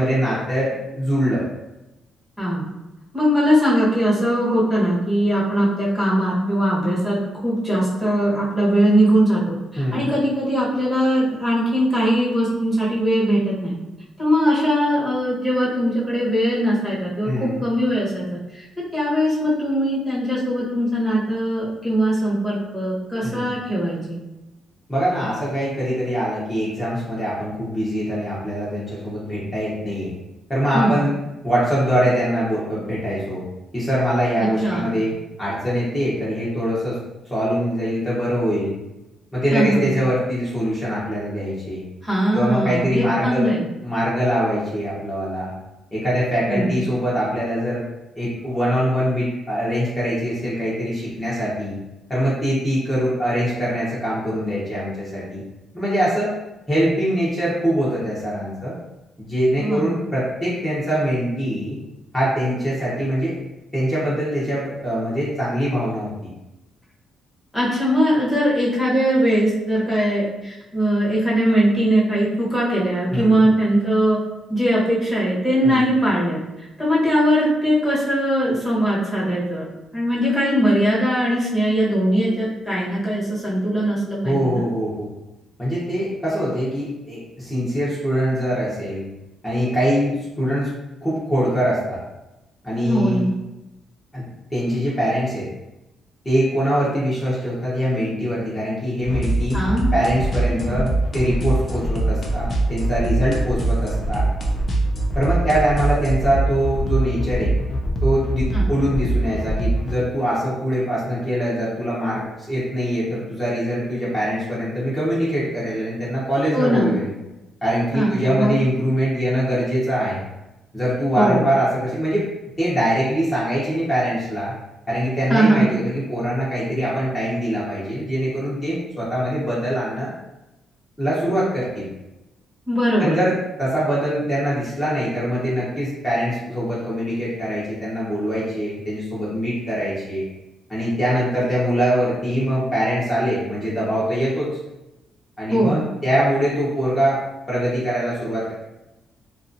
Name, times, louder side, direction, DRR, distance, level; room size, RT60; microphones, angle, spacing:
voice 1, 0.0-1.4 9.8-10.1 17.2-17.6 23.2-23.5 24.9-30.1 30.5-31.1 31.4-33.4 33.7-37.0 37.3-38.7 39.3-41.8 42.3-43.5 43.8-45.5 45.9-47.8 48.1-51.8 52.1-55.4 55.7-56.3 56.7-58.7 59.2-61.8 62.1-63.3 63.7-66.1 73.1-73.5 75.6-75.9 84.2-85.1 85.6-89.1 89.4-90.7 91.0-92.0 92.6-93.3 94.1-95.5 96.2-99.6 99.9-104.3 105.1-107.5 108.0-117.1 117.6-120.2 120.7-122.3 122.6-124.5 124.9-130.1 131.0-131.9 133.0-140.2 140.7-144.5 145.4-147.2 147.5-148.5, equal, 15° left, -9 dB, 1.0 m, -23 dB
voice 2, 2.4-2.7 3.1-13.7 14.2-18.6 18.9-24.2 30.7-31.0 34.4-35.0 39.5-39.8 42.0-43.7 46.5-46.7 59.6-59.9 67.5-74.2 74.5-84.6 92.8-93.3 99.5-100.0 100.5-100.8 108.5-108.7 116.5-116.9 117.9-118.6 121.2-121.4 125.3-125.7 132.7-133.2 145.5-145.8, equal, 5° right, -8 dB, 1.2 m, -20 dB
sound 1, 99.0-109.9, right 2 dB, 40° left, 0.5 m, -22 dB
2.8 x 2.5 x 2.6 m, 0.98 s
cardioid pair, 90°, 0 cm